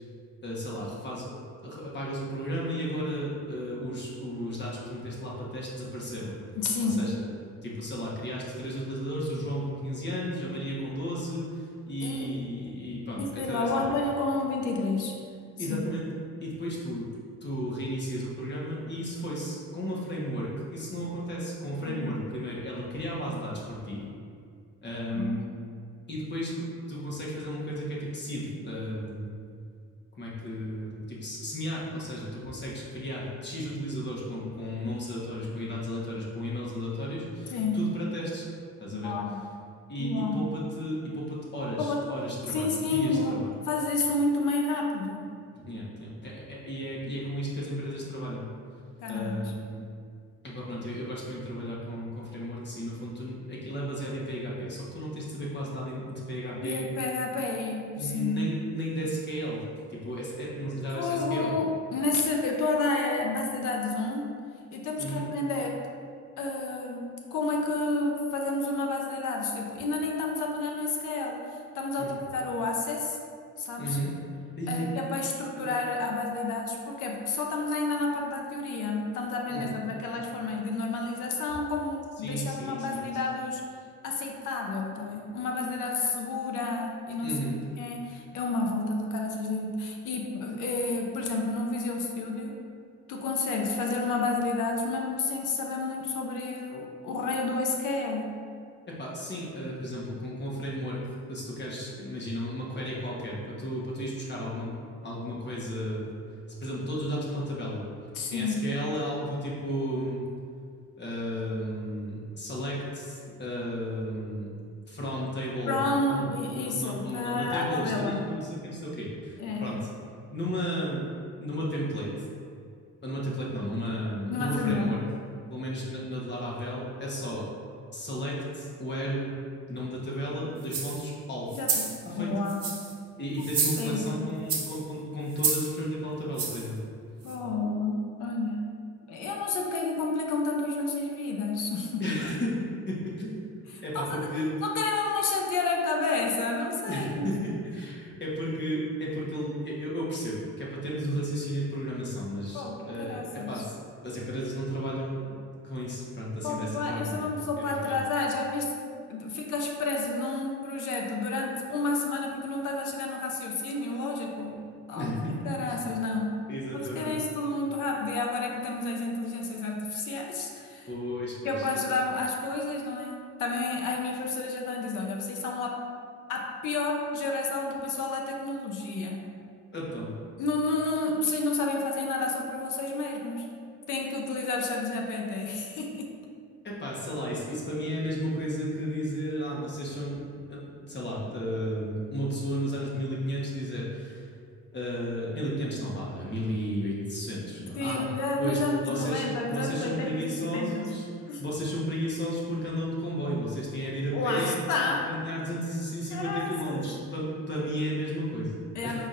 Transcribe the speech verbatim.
eh, sei lá, refaz, re- apagas o programa e agora eh, os, os dados que tu meteste lá para teste desapareceram. Ou Sim. seja, tipo, sei lá, criaste três utilizadores, o João com quinze anos, a Maria com doze É, e, e pronto, é lá, o aquelas. Arbelho com noventa e três. Sim. Exatamente. E depois tu, tu reinicias o programa e isso foi-se. Com uma framework, isso não acontece. Com a framework, primeiro ela cria a base de dados por ti. Um, e depois tu, tu consegues fazer uma coisa que é tipo seed. Um, como é que. Tipo, semear. Ou seja, tu consegues criar X utilizadores com, com nomes aleatórios, com idades aleatórias, com e-mails aleatórios, Sim. tudo para testes. Estás a ver? Ah, E, e uau. poupa-te e poupa-te horas, Poupa- horas de Sim, trabalho, dias de sim. trabalho. Faz isso muito mais rápido. Yeah, yeah. É- é- E é, e é com isto que as empresas trabalham. Caramba. Um, epá, pronto, eu, eu gosto muito de trabalhar com, com frameworks e no fundo tu, aquilo é baseado em P H P, só que tu não tens de saber quase nada de P H P, E P H P, sim. nem, nem de S Q L. Tipo, é, é, não se dá S Q L. Eu, nesse, eu estou a dar base de dados um e temos que Uhum. aprender ah, como é que fazemos uma base de dados. Tipo, ainda nem estamos a pegar no S Q L, estamos a Uhum. utilizar o Access, sabes? Uhum. Ah, que é para estruturar a base de dados. Porquê? Porque só estamos ainda na parte da teoria. Estamos a aprender Uhum. sobre aquelas formas de normalização, como Sim, deixar sim, uma base sim, de sim. dados aceitável, tá bem? Uma base de dados segura e não sei Uhum. o quê. É uma volta do cara essas dentro. E, eh, por exemplo, no Visual Studio, tu consegues fazer uma base de dados mesmo sem saber muito sobre o raio do S Q L. Epá, sim, eh, por exemplo, com, com o framework, se tu queres, imagina, uma query qualquer, para tu, para tu ires buscar alguma, alguma coisa, se por exemplo, todos os dados numa tabela, em S Q L é algo do tipo um, select um, from table, From, i- isso, no, no, na, na table, a isto ali, tabela. não sei o que, não sei o quê. É. Pronto, numa, numa template, ou numa template não, numa, Numa numa tabela. framework, pelo menos na, na de Laravel, é só select where, nome da tabela, dois pontos, all. Exato. Feito. Uau. E, e tens uma Sim. coleção com, com, com, com todas as pessoas daquela tabela, por exemplo. Oh, olha. Eu não sei porque é que complicam tanto as nossas vidas. É pá, Não, porque. não querem me chatear a cabeça, não sei. É porque, é porque ele, eu, eu percebo que é para termos o raciocínio de programação, mas Oh, eh, é pá, graças. as empresas não trabalham com isso, pronto, assim Pô, dessa pá, eu sou forma. uma pessoa É para complicado. atrasar, já viste, ficas preso num projeto durante uma semana porque não estás a chegar no raciocínio, lógico. Oh, caraças, não. Eles querem Exatamente. isso tudo muito rápido e agora é que temos as inteligências artificiais Pois, que é para pois. ajudar as coisas, não é? Também as minhas professoras já estão a dizer, olha, vocês são a, a pior geração do pessoal da tecnologia. Então, Não, não, não, vocês não sabem fazer nada só para vocês mesmos. Têm que utilizar o chat G P T. é pá, sei lá, isso, isso para mim é a mesma coisa que dizer, ah, vocês são, eh, sei lá, eh, uma pessoa nos anos mil e quinhentos dizer, eh, mil e quinhentos não vá, mil e oitocentos. Sim, Ah, já pois já me vocês, comenta, já vocês são me preguiçosos, vocês são preguiçosos porque andam de comboio, vocês têm a ir a Lá pé está. andar duzentos e cinquenta quilómetros. Para, para mim é a mesma coisa. É a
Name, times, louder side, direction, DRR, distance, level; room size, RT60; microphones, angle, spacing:
voice 1, 0.4-6.3 6.9-7.2 7.6-13.8 15.6-16.0 16.4-17.1 17.4-24.1 24.8-25.4 26.1-29.3 30.2-38.5 38.8-39.1 39.9-43.5 45.6-48.4 49.1-49.9 50.4-56.9 58.0-59.6 59.9-61.5 65.0-65.3 72.0-72.2 73.8-74.2 74.6-74.9 75.5-75.7 79.5-79.8 82.2-83.1 87.2-87.6 98.9-101.0 101.3-106.1 106.6-107.8 108.3-110.2 111.0-114.5 114.9-116.3 116.6-119.8 120.3-121.0 121.4-122.1 123.0-125.0 125.5-127.5 127.9-129.3 129.7-131.5 132.0-132.3 133.2-136.8 142.0-143.5 143.8-144.5 146.9-153.8 154.0-158.0 164.9-165.3 165.6-165.8 166.5-167.2 170.9-171.7 179.7-180.1 186.6-190.2 190.5-194.3 194.7-198.1 198.4-204.6 205.0-209.1, equal, 35° left, -4 dB, 1.2 m, -33 dB
voice 2, 6.5-7.0 12.0-12.4 13.2-15.2 15.7-15.8 21.9-22.1 25.1-25.3 37.5-37.8 39.0-39.4 40.0-40.4 41.8-42.1 42.5-43.4 43.7-45.2 49.0-49.5 56.5-58.4 60.9-64.2 64.7-65.8 66.4-71.5 71.7-73.2 73.6-74.0 74.7-83.6 84.0-92.6 93.1-98.3 108.1-108.6 115.7-118.2 119.4-119.7 124.3-125.0 131.6-132.6 133.8-134.3 137.2-138.6 139.1-142.2 143.7-144.2 144.6-147.3 152.5-153.6 156.4-164.6 164.9-166.3 166.7-170.9 171.4-175.8 176.3-179.2 180.4-183.5 183.9-186.1 197.8-200.9 201.3-201.5 204.1-205.1 206.1-206.8 208.7-209.1, left 3 dB, 85° left, 1 dB, 0.7 m, -30 dB
sound 1, 130.6-131.0 131.5-132.0 132.5-132.9 133.4-134.1 134.5-134.8 135.3-135.7 136.4-136.7 137.3-137.4, right 4 dB, 50° right, 1.0 m, -29 dB
4.9 x 4.2 x 2.5 m, 2.2 s
cardioid pair, 90°, 30 cm